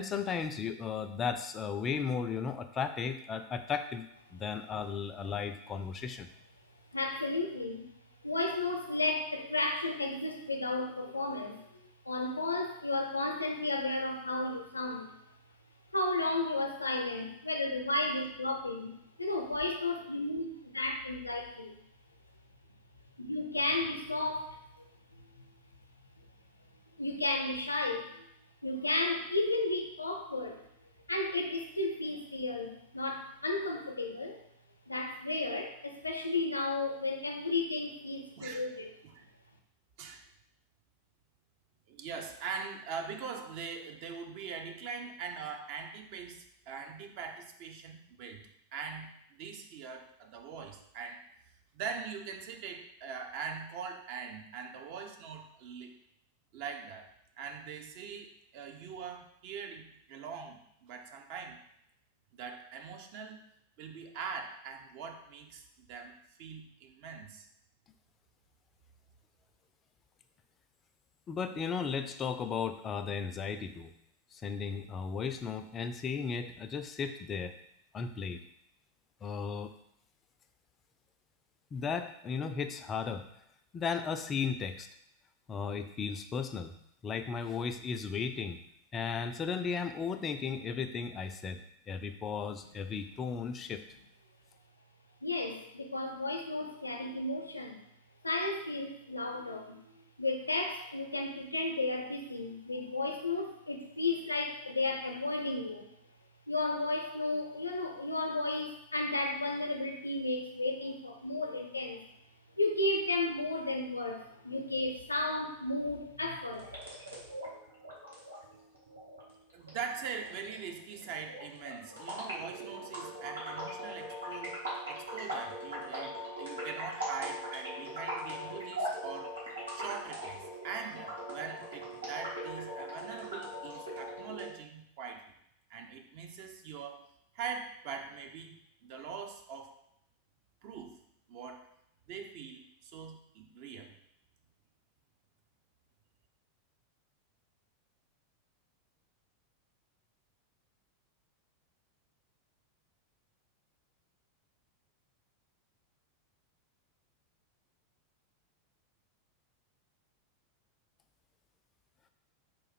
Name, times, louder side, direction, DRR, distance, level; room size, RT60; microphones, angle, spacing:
voice 1, 0.0-6.3 71.3-73.9 74.3-77.6 77.9-78.4 79.2-79.7 81.7-83.2 83.7-84.9 85.5-86.7 87.0-88.6 88.9-91.6 91.9-93.8, left 6 dB, 25° left, 8 dB, 0.3 m, -35 dB
voice 2, 6.9-7.9 8.2-11.7 12.1-15.1 15.9-21.8 23.2-24.6 25.1-25.2 27.0-28.1 28.6-30.6 31.1-34.4 34.9-38.9 95.2-97.8 98.2-99.8 100.2-105.9 106.5-112.0 112.6-116.7, left 2 dB, 80° left, 4 dB, 0.5 m, -33 dB
voice 3, 38.4-38.7 39.0-39.2 40.0-40.2 41.9-48.4 48.7-49.1 49.4-51.2 51.7-56.0 56.5-57.1 57.4-61.6 62.3-63.4 63.8-67.5 119.5-124.6 124.9-129.4 129.7-135.3 135.7-137.1 137.3-139.8 140.6-141.0 141.3-141.7 142.1-143.9, right 6 dB, 45° right, 5 dB, 0.5 m, -42 dB
sound 1, 116.5-134.5, equal, 80° right, 1.2 m, -40 dB
3.8 x 2.5 x 4.1 m, 0.76 s
figure-of-eight pair, 90°, 0 cm